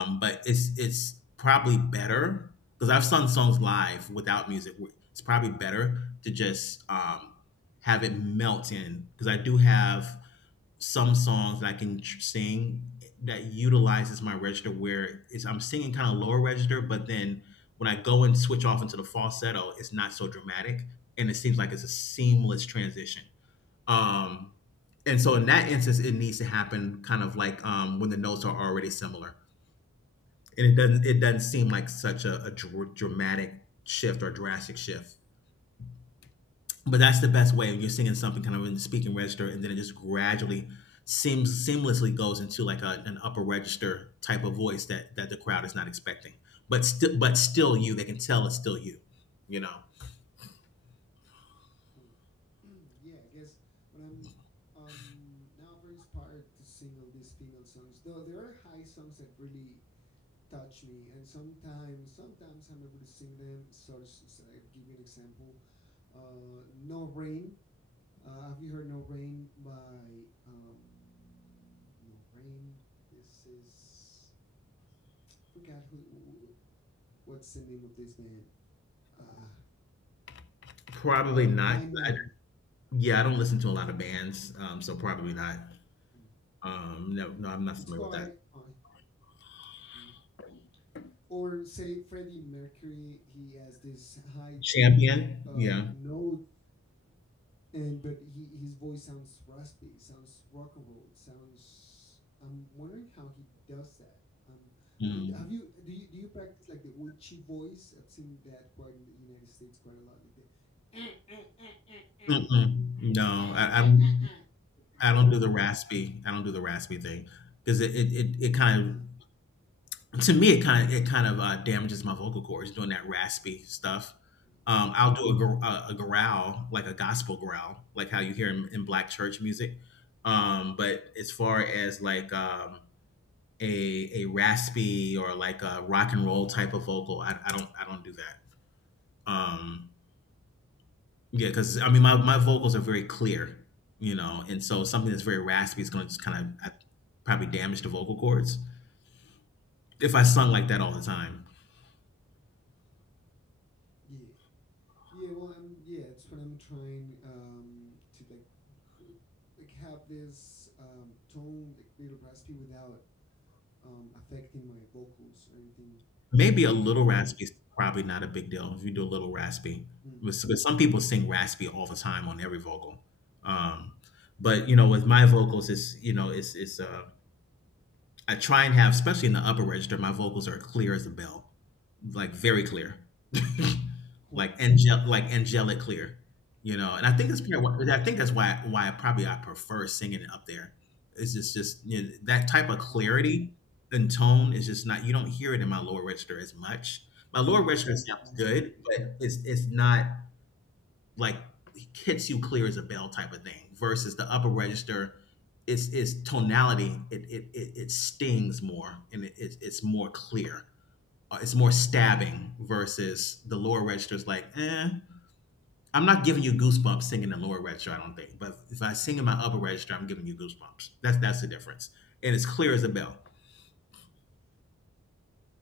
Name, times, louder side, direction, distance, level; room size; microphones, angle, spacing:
voice 1, 0.0-2.5 2.8-4.9 5.3-7.3 7.8-10.3 10.8-17.5 17.8-23.2 23.9-24.5 25.1-29.3 30.6-35.1 35.8-36.0 36.9-46.3 46.7-49.0 49.5-50.1 50.4-50.5 54.9-55.1 80.6-82.2 82.9-85.8 86.6-88.2 89.4-90.1 90.4-90.6 90.9-91.1 94.6-95.9 105.0-105.4 112.3-114.3 115.0-119.2 120.1-124.1 124.7-129.8 130.2-132.8 133.6-138.4 139.3-139.9 141.3-143.6 144.0-146.7 147.3-148.8 150.0-151.4 166.3-167.5 167.8-169.9 170.2-173.0 173.4-173.9 174.4-177.1 178.3-181.4 182.0-183.0 183.3-184.1 184.4-186.2 186.6-190.7 191.2-193.5 193.9-197.0 197.3-200.3 201.2-201.5 201.7-205.1 205.7-210.6 211.3-215.2 215.9-221.9 222.2-223.2, left 5 dB, 50° left, 0.5 m, -27 dB
voice 2, 52.6-53.5 53.9-54.3 54.7-59.8 60.5-67.6 68.2-72.8 73.1-74.3 75.5-76.5 77.3-78.5 79.2-79.6 81.3-82.3 86.1-86.3 87.8-88.8 89.9-90.2 91.3-94.6 95.5-96.4 97.7-104.2 104.4-110.4 110.9-112.4 113.4-114.4 114.9-115.4 118.9-119.0 124.5-124.7 146.2-146.4 154.0-154.4 155.1-159.2 159.6-163.0 163.8-166.0 166.8-167.3 170.0-170.3 184.3-184.5 187.0-187.5 192.9-193.3 197.4-197.9 198.2-198.5, left 1 dB, 25° left, 2.6 m, -47 dB
17.0 x 7.4 x 2.5 m
head